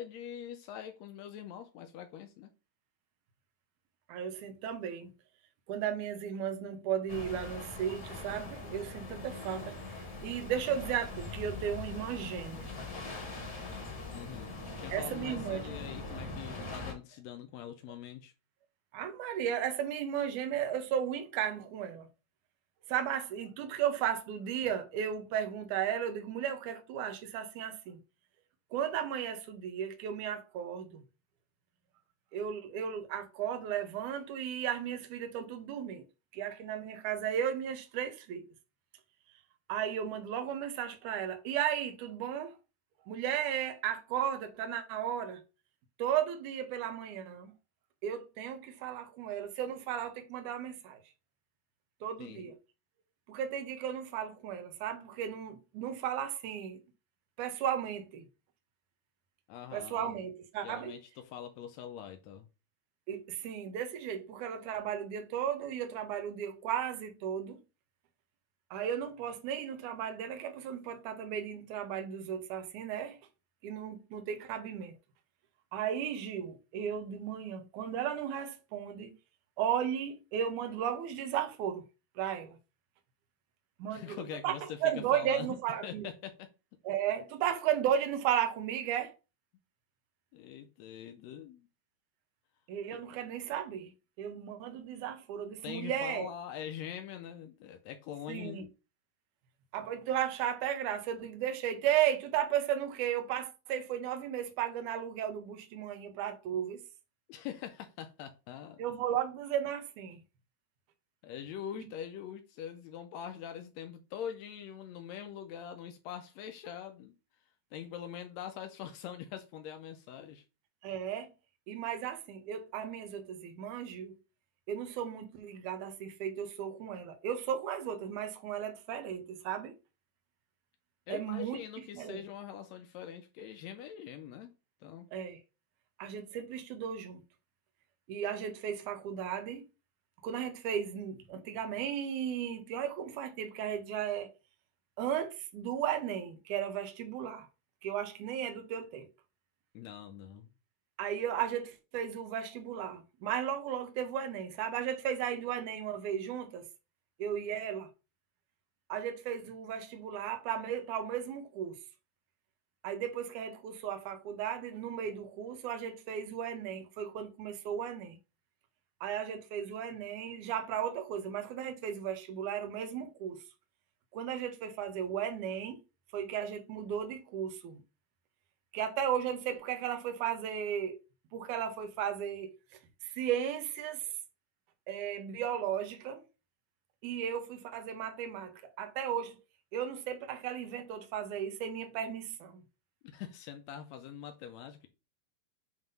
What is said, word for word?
de sair com os meus irmãos com mais frequência, né? Ah, eu sinto também. Quando as minhas irmãs não podem ir lá no sítio, sabe? Eu sinto tanta falta. E deixa eu dizer a tu que eu tenho uma irmã gêmea. Uhum. Essa minha irmã. Aí, como é que tá se dando com ela ultimamente? Ah, Maria, essa minha irmã gêmea, eu sou o encarno com ela. Sabe assim, tudo que eu faço do dia, eu pergunto a ela, eu digo, mulher, o que é que tu acha? Isso assim, assim. Quando amanhece o dia, que eu me acordo, eu, eu acordo, levanto e as minhas filhas estão tudo dormindo. Que aqui na minha casa é eu e minhas três filhas. Aí eu mando logo uma mensagem para ela. E aí, tudo bom? Mulher, acorda, tá na hora. Todo dia pela manhã, eu tenho que falar com ela. Se eu não falar, eu tenho que mandar uma mensagem. Todo Sim. dia. Porque tem dia que eu não falo com ela, sabe? Porque não, não fala assim, pessoalmente. Aham. Pessoalmente, sabe? Geralmente tu fala pelo celular e tal. E, sim, desse jeito. Porque ela trabalha o dia todo e eu trabalho o dia quase todo. Aí eu não posso nem ir no trabalho dela, que a pessoa não pode estar também indo no trabalho dos outros assim, né? E não, não tem cabimento. Aí, Gil, eu de manhã, quando ela não responde, olhe, eu mando logo uns desaforos para ela. Mando, o que é que tá você fica doido, ele não fala comigo. É, tu tá ficando doido de não falar comigo, é? Eita, eita. Eu não quero nem saber. Eu mando desaforo. Eu disse, tem mulher, que falar, é gêmea, né? É clone. Sim. Após tu achar até graça, eu digo, deixei. Ei, tu tá pensando o quê? Eu passei, foi nove meses pagando aluguel do bucho de manhã pra tu, vis. Eu vou logo dizendo assim. É justo, é justo. Vocês compartilharam esse tempo todinho no mesmo lugar, num espaço fechado. Tem que pelo menos dar a satisfação de responder a mensagem. É. E mais assim, eu, as minhas outras irmãs, Gil, eu não sou muito ligada assim, feito eu sou com ela. Eu sou com as outras, mas com ela é diferente, sabe? Eu é imagino que seja uma relação diferente, porque gêmeo é gêmeo, né? Então... É. A gente sempre estudou junto. E a gente fez faculdade. Quando a gente fez antigamente, olha como faz tempo que a gente já é antes do Enem, que era vestibular, que eu acho que nem é do teu tempo. Não, não. Aí a gente fez o vestibular, mas logo, logo teve o Enem, sabe? A gente fez ainda o Enem uma vez juntas, eu e ela. A gente fez o vestibular para o mesmo curso. Aí depois que a gente cursou a faculdade, no meio do curso, a gente fez o Enem, que foi quando começou o Enem. Aí a gente fez o Enem já para outra coisa, mas quando a gente fez o vestibular era o mesmo curso. Quando a gente foi fazer o Enem, foi que a gente mudou de curso. Que até hoje eu não sei porque que ela foi fazer, porque ela foi fazer ciências é, biológicas e eu fui fazer matemática. Até hoje, eu não sei para que ela inventou de fazer isso sem minha permissão. Você não estava fazendo matemática?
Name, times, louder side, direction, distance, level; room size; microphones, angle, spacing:
voice 1, 0.0-2.5 14.1-18.3 52.2-52.5 59.5-60.2 60.6-62.5 83.9-85.5 85.8-86.5 90.3-91.7 95.6-98.7 107.3-108.8 111.2-117.1 117.7-120.4 131.1-134.5 134.8-135.1 149.7-150.5 193.0-194.9, left 9 dB, 85° left, 1.6 m, -44 dB
voice 2, 4.1-5.1 5.7-12.7 14.9-15.7 18.9-22.1 22.9-28.0 28.7-31.0 32.3-36.1 36.3-38.4 39.7-42.5 43.1-45.4 46.0-47.5 48.0-51.0 52.0-52.6 53.3-56.8 57.4-58.3 59.7-61.0 63.1-67.6 68.7-73.2 73.6-75.0 75.7-79.1 79.6-81.8 82.2-82.6 83.8-86.1 86.8-89.1 92.7-93.9 94.2-96.3 98.3-98.7 99.7-106.8 108.8-110.2 111.8-111.9 120.8-121.3 121.7-124.2 124.7-129.7 131.1-131.6 131.9-132.2 135.1-135.4 136.0-137.2 138.1-139.7 140.2-144.3 145.0-147.5 147.8-149.1 151.0-156.7 157.2-157.9 158.9-161.8 162.8-168.2 169.0-173.4 174.1-175.8 176.1-177.8 178.7-181.0 181.3-182.5 183.0-184.1 184.9-186.2 187.0-189.4 189.7-192.6, right 9 dB, 70° right, 2.2 m, -35 dB
sound 1, 7.1-16.9, left 3 dB, 35° left, 2.2 m, -42 dB
7.4 x 3.0 x 5.3 m
omnidirectional pair, 3.9 m